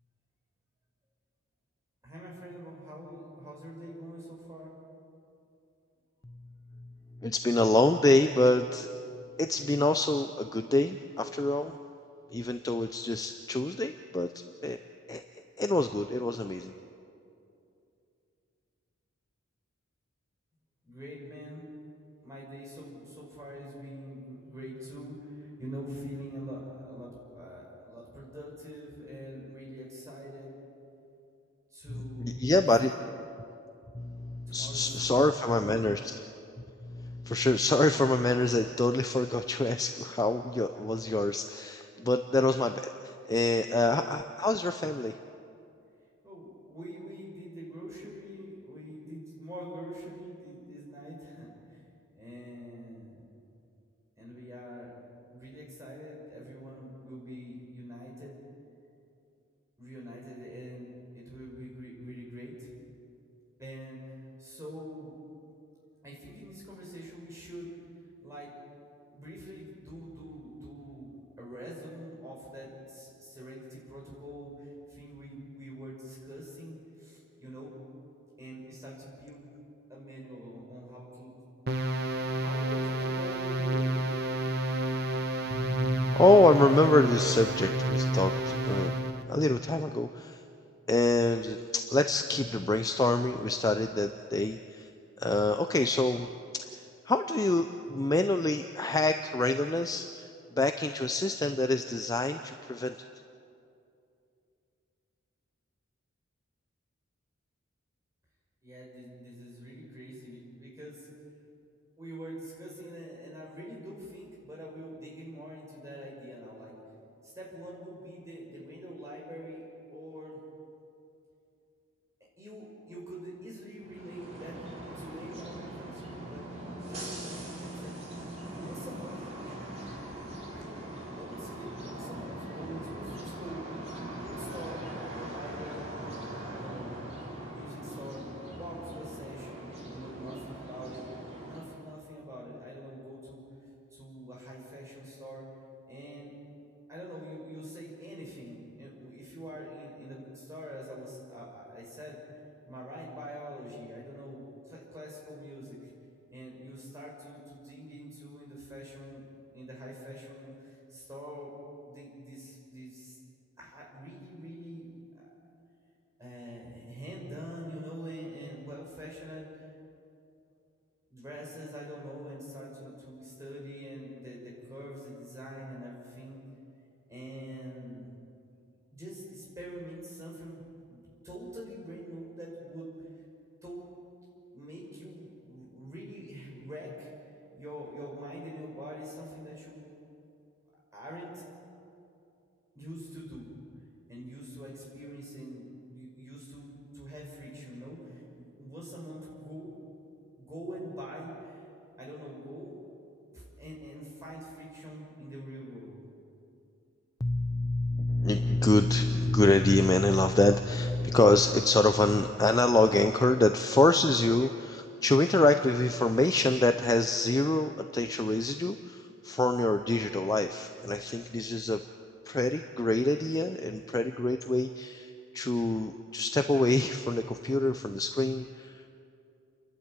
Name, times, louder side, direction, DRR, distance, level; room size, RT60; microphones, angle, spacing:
voice 1, 2.0-4.7 20.8-21.7 22.2-30.5 31.7-33.1 34.5-35.8 42.2-42.4 43.6-43.8 46.2-51.9 52.1-53.2 54.2-54.9 55.3-58.3 59.8-62.7 63.6-65.2 66.0-67.7 68.2-68.5 69.1-77.7 78.4-79.5 79.9-81.3 82.4-83.9 108.6-111.1 112.0-116.7 117.2-119.6 119.9-120.4 122.4-126.4 126.8-128.1 128.5-130.0 130.5-133.6 134.2-134.8 135.1-137.0 137.5-138.2 138.5-141.0 141.4-143.4 143.9-145.5 145.8-146.3 146.9-152.2 152.7-155.9 156.3-159.3 159.5-161.5 161.8-163.2 163.6-165.3 166.2-169.7 171.1-176.4 177.1-178.1 178.9-182.9 183.6-183.9 184.5-187.1 187.5-189.9 190.9-191.4 192.8-193.5 194.1-199.8 200.4-201.7 202.0-202.8 203.3-206.0, equal, 15° right, -3 dB, 5.4 m, -45 dB
voice 2, 7.2-8.9 9.4-11.8 12.3-14.8 15.1-15.2 15.6-16.7 31.9-32.9 33.9-36.1 36.8-45.2 85.5-90.4 90.9-94.9 95.2-96.3 96.5-100.3 100.6-102.9 207.2-221.8 222.2-228.9, left 2 dB, 15° left, 8 dB, 0.5 m, -26 dB
sound 1, 81.7-89.2, right 1 dB, 50° right, 1.2 m, -30 dB
sound 2, 123.8-141.9, right 1 dB, 30° right, 3.9 m, -41 dB
30.0 x 12.0 x 8.9 m, 2.6 s
head